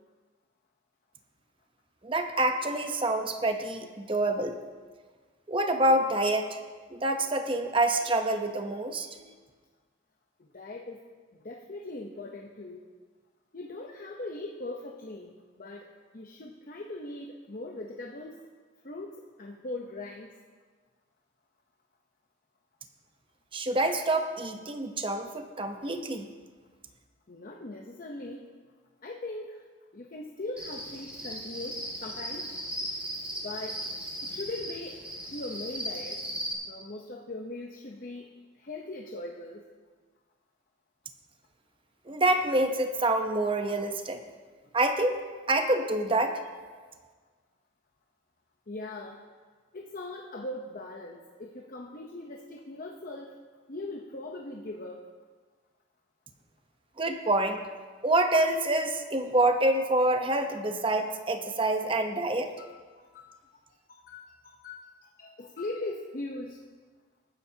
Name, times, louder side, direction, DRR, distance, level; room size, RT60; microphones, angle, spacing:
voice 1, 2.0-4.6 5.5-6.5 6.9-9.1 23.5-26.3 42.1-44.2 44.7-45.2 45.5-46.4 57.0-57.6 58.0-62.5, right 2 dB, 25° right, 5 dB, 0.9 m, -27 dB
voice 2, 10.5-11.1 11.3-12.9 13.5-15.9 16.1-18.4 18.8-20.3 27.3-28.5 29.0-29.6 29.9-32.5 33.3-33.8 34.2-36.2 36.7-38.3 38.6-39.6 46.7-47.0 48.7-49.2 49.7-53.4 53.7-55.0 62.6-62.7 63.0-63.2 63.9-66.6, left 2 dB, 45° left, 0 dB, 0.8 m, -40 dB
Cricket, 30.6-36.5, equal, 5° right, 2.1 m, -37 dB
20.0 x 10.0 x 2.8 m, 1.5 s
head